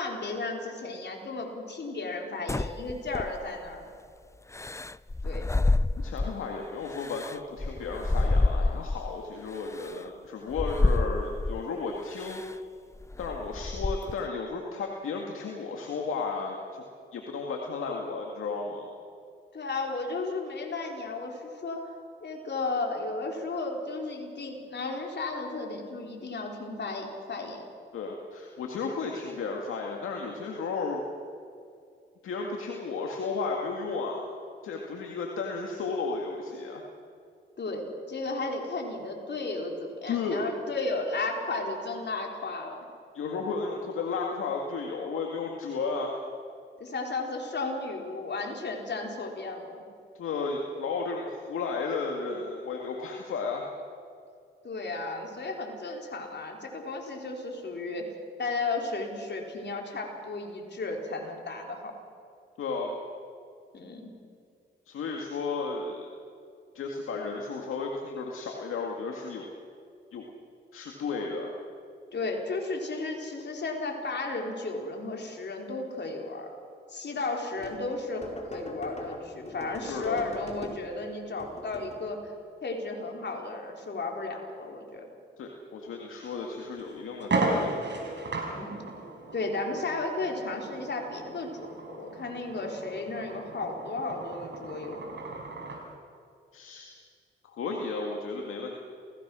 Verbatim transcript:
别像之前一样，根本不听别人发言，一个劲儿的在那儿。对。前话也没有说完全不听别人发言啊，也好，其实我觉得，只不过是有时候我听，但是我说，但是有时候他别人不听我说话，就也不能完全赖我，你知道吗？对啊，我就是没赖你啊，我是说那个有的时候就是一定男人杀的特点就是一定要听发言发言。对，我其实会听别人发言，但是有些时候别人不听我说话也没有用啊，这不是一个单人 solo 的游戏啊。对，这个还得看你的队友怎么样，要是队友拉胯就真拉胯了。有时候会有那种特别拉胯的队友，我也没有辙啊。就像上次双女巫完全站错边了。对，老有这种胡来的人，我也没有办法呀、啊。对啊，所以很正常啊，这个东西就是属于大家的水水平要差不多一致才能打得好。对啊。嗯。所以说这次把人数稍微控制的少一点，我觉得是有有是对的。对，就是其实其实现在八人、九人和十人都可以玩。七到十人都是可以玩的区，反而十二人我觉得你找不到一个配置很好的人是玩不了的，我觉得。对，我觉得你说的其实有一定的道理。对，咱们下回可以尝试一下别的桌，我看那个谁那儿有好多好多的桌游。可以啊，我觉得没问题。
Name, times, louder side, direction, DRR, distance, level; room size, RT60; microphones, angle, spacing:
voice 1, 0.0-3.8 5.2-5.5 19.5-27.6 37.6-42.8 46.8-49.8 54.6-58.1 58.4-61.9 63.7-64.1 72.1-76.5 76.9-82.2 82.6-85.1 88.5-88.8 89.3-95.2, left 3 dB, 55° left, 1 dB, 4.1 m, -34 dB
sound 1, 2.5-3.7 4.5-6.5 6.9-9.1 9.8-9.9 10.5-11.7 12.2-12.5 13.0-14.3, left 2 dB, 15° left, 0.5 m, -28 dB
voice 2, 6.0-12.4 13.2-16.8 17.1-18.9 27.9-31.0 32.2-34.3 34.6-36.8 40.1-40.6 43.1-46.1 50.1-53.7 62.6-63.0 64.9-66.1 66.7-69.5 70.1-70.3 70.7-71.6 79.9-80.4 85.4-87.7 96.5-97.0 97.4-98.7, left 4 dB, 85° left, 0 dB, 2.1 m, -33 dB
sound 2, 77.6-77.9 78.2-81.0 81.4-82.1, left 2 dB, 30° left, 4.9 m, -43 dB
sound 3, 86.2-86.3 86.8-86.9 87.2-95.9, right 3 dB, 60° right, 5.0 m, -35 dB
28.0 x 17.0 x 6.3 m, 2.4 s
supercardioid pair, 50°, 21 cm